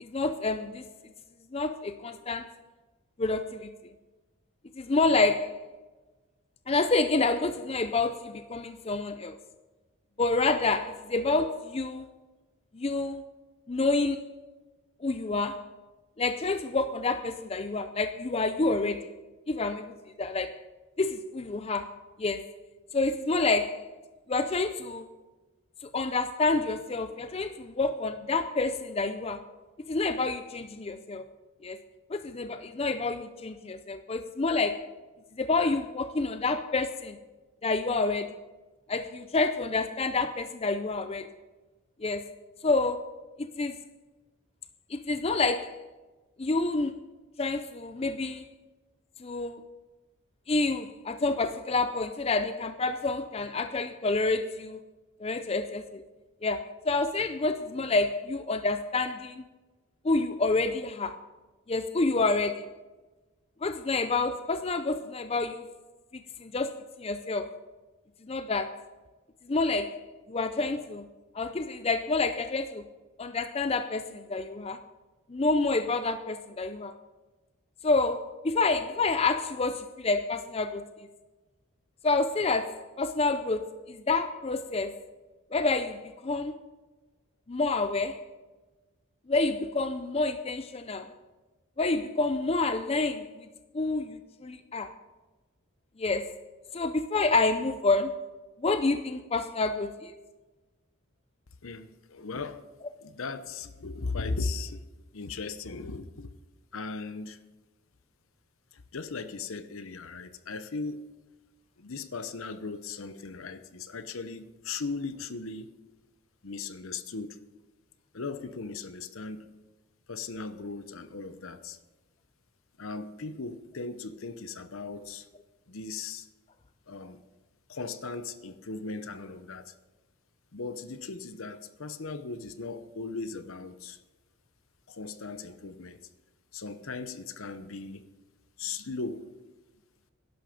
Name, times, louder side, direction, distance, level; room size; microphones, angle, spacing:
voice 1, 0.0-0.8 1.5-2.5 3.2-3.7 4.8-5.6 6.7-9.4 10.2-12.1 12.7-13.3 13.7-14.3 15.0-15.7 16.2-19.1 19.5-20.6 21.0-22.5 22.9-23.8 24.3-25.1 25.8-29.4 29.9-31.3 31.6-31.8 32.1-34.9 35.3-37.2 37.6-38.4 38.9-41.3 42.0-42.3 42.6-43.1 43.4-43.8 44.9-45.8 46.4-47.0 47.4-48.4 49.2-49.6 50.5-54.8 55.2-56.0 56.4-59.4 60.0-61.2 61.7-62.7 63.6-65.7 66.1-67.5 68.2-68.8 69.5-70.0 70.3-71.1 71.3-72.8 73.2-74.8 75.3-76.9 77.8-80.9 82.0-85.0 85.5-86.6 87.5-88.2 89.3-91.1 91.8-93.5 93.7-94.9 96.0-96.3 96.7-98.2 98.6-100.1, left 3 dB, 25° left, 0.4 m, -28 dB
voice 2, 101.6-102.6 103.0-104.9 105.1-106.3 106.7-107.4 108.7-111.1 111.8-115.7 116.4-117.4 118.1-119.5 120.1-121.8 122.8-125.3 125.7-126.3 126.9-127.2 127.7-129.7 130.5-134.0 134.9-136.0 136.5-138.0 138.6-139.2, left 4 dB, 70° left, 0.8 m, -37 dB
11.5 x 11.0 x 5.1 m
head